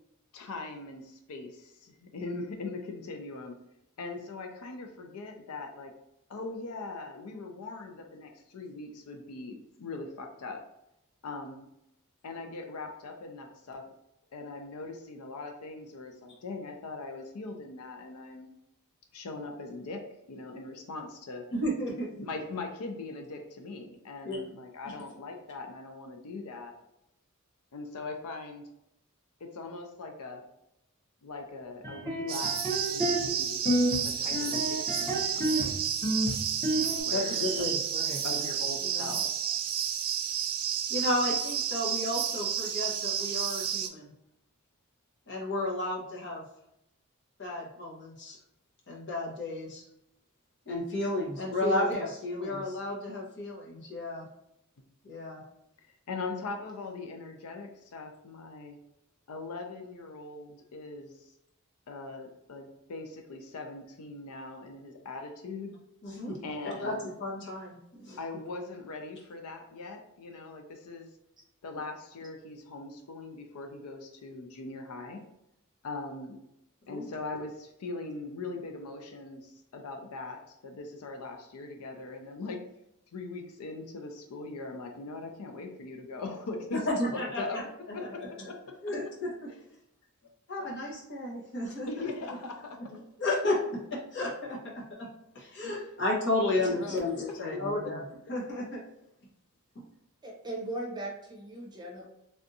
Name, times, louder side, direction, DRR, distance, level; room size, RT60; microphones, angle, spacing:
voice 1, 0.3-3.6 4.0-5.9 6.3-10.6 11.2-11.7 12.2-13.8 14.3-18.5 19.1-20.0 20.3-21.4 22.2-26.8 27.7-28.7 29.5-30.4 31.2-33.6 34.0-35.8 37.0-37.6 38.2-39.5 55.8-58.8 59.3-61.3 61.9-65.7 66.4-67.1 68.2-71.1 71.6-75.2 75.8-76.4 76.9-82.6 83.1-87.0 87.4-87.6 87.9-88.5 91.9-92.8 96.4-97.0, left 3 dB, 75° left, 3 dB, 0.5 m, -41 dB
voice 2, 21.5-22.3 24.2-24.4 37.1-38.5 38.8-39.1 40.9-44.1 45.3-46.4 47.4-48.4 48.9-49.8 50.7-54.3 55.0-55.4 66.0-66.4 66.6-66.9 67.2-68.2 76.9-77.1 86.7-87.6 87.9-88.5 88.8-89.5 90.5-91.9 93.2-95.1 95.3-98.8 99.7-99.8, left 1 dB, 55° left, -3 dB, 1.0 m, -33 dB
sound 1, 31.8-33.3 33.7-34.0 34.3-35.7 36.0-37.0, equal, 15° left, 1.0 m, -29 dB
sound 2, 32.3-43.9, right 8 dB, 40° right, 0.3 m, -31 dB
voice 3, 100.2-102.0, right 1 dB, 20° right, -3 dB, 0.7 m, -38 dB
3.4 x 2.5 x 2.7 m, 0.82 s
head